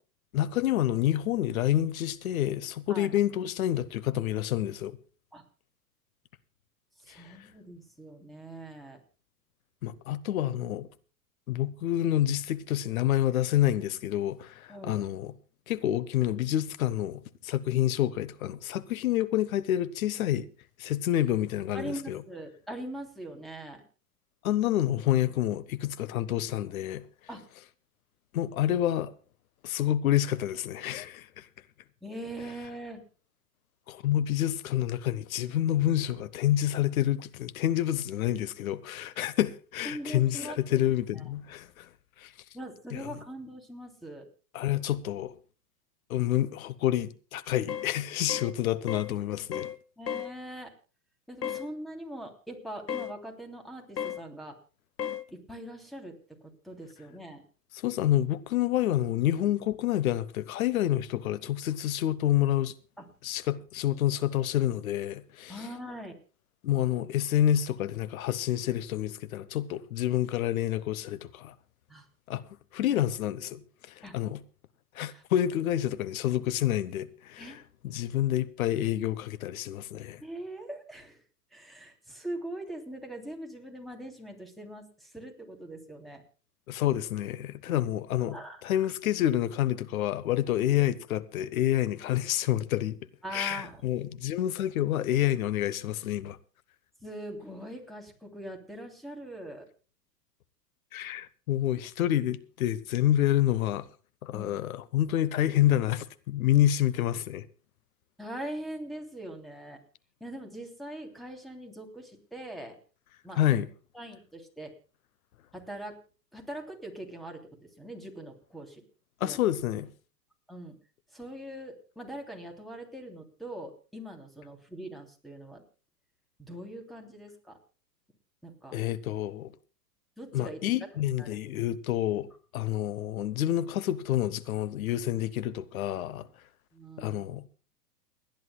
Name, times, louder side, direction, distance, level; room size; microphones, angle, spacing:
voice 1, 0.3-5.0 7.1-7.3 9.8-10.9 11.5-15.3 15.7-20.5 20.8-22.2 24.4-27.0 28.3-29.1 29.6-31.4 33.9-41.9 42.2-42.3 42.9-43.0 44.5-45.3 46.1-49.7 57.8-62.7 63.2-65.5 66.6-71.5 72.3-72.4 72.7-73.6 73.9-74.4 74.9-77.6 77.8-80.2 86.7-88.4 88.6-93.0 93.3-96.4 100.9-103.9 104.2-107.5 113.4-113.7 119.2-119.9 128.7-129.5 130.3-136.3 137.0-137.5, left 12 dB, 55° left, 1.1 m, -28 dB
voice 2, 7.0-9.0 14.7-15.1 21.7-23.8 27.3-27.4 32.0-33.0 39.8-41.3 42.5-44.3 50.0-50.7 51.3-54.6 55.3-57.4 63.0-63.1 65.5-66.1 71.9-72.1 72.9-73.1 74.0-74.2 75.1-75.2 77.4-77.6 80.2-81.2 81.5-86.2 88.3-88.6 93.2-93.8 97.0-99.6 104.3-104.6 108.2-109.8 110.2-112.8 113.2-113.4 113.9-114.7 115.5-116.0 116.3-118.8 119.2-119.4 120.5-120.8 121.1-125.6 126.4-127.6 128.4-128.8 130.2-130.6 131.2-131.4 136.7-137.3, right 1 dB, ahead, 3.1 m, -42 dB
sound 1, 47.7-47.9 48.3-48.5 48.9-49.1 49.5-49.8 50.1-50.3 51.4-51.7 52.9-53.1 54.0-54.2 55.0-55.2, left 9 dB, 85° left, 0.9 m, -34 dB
29.0 x 10.5 x 2.3 m
hypercardioid pair, 110°, 49 cm